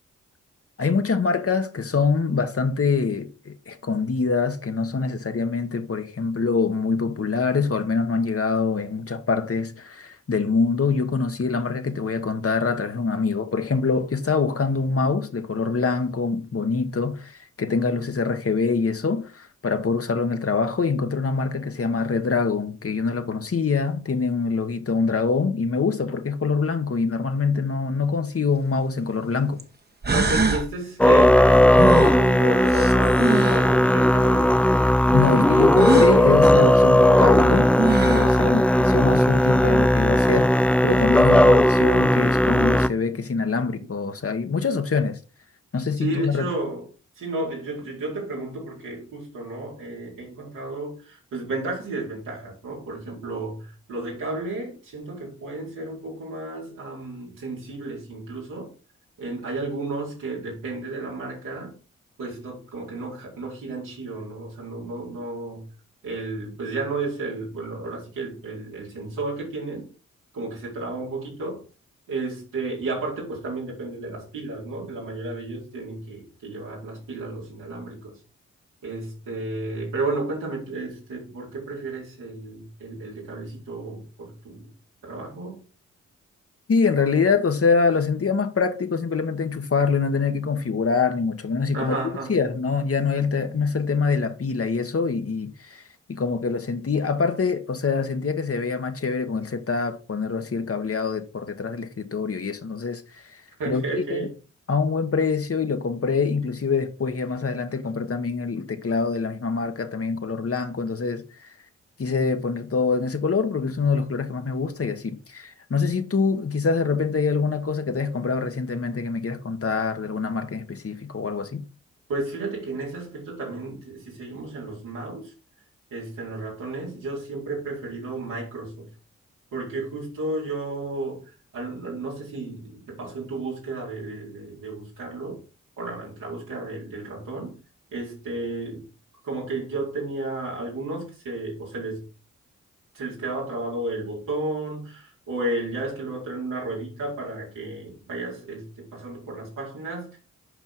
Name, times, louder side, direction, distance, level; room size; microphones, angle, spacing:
voice 1, 0.8-29.6 35.1-45.2 45.7-46.5 86.7-91.9 92.3-95.8 96.1-103.4 103.7-104.3 104.7-111.5 112.0-121.6, left 4 dB, 45° left, 1.4 m, -24 dB
sound 1, 28.5-28.6 29.6-29.7 30.0-30.7 31.7-33.7 35.7-36.2 37.4-37.5 37.8-38.4, right 3 dB, 30° right, 1.4 m, -24 dB
voice 2, 30.1-34.6 38.2-38.6 43.8-43.9 46.0-46.8 47.2-58.7 59.2-61.8 62.2-65.6 66.0-69.9 70.3-71.7 72.1-78.2 78.8-84.7 85.0-85.6 91.7-92.4 103.6-104.3 122.1-125.3 125.9-128.9 129.5-135.4 135.8-137.6 137.9-138.8 139.2-142.0 142.9-150.2, right 2 dB, 85° right, 4.5 m, -32 dB
Musical instrument, 31.0-42.9, left 1 dB, 5° left, 0.5 m, -17 dB
8.3 x 5.2 x 4.6 m
supercardioid pair, 40°, 31 cm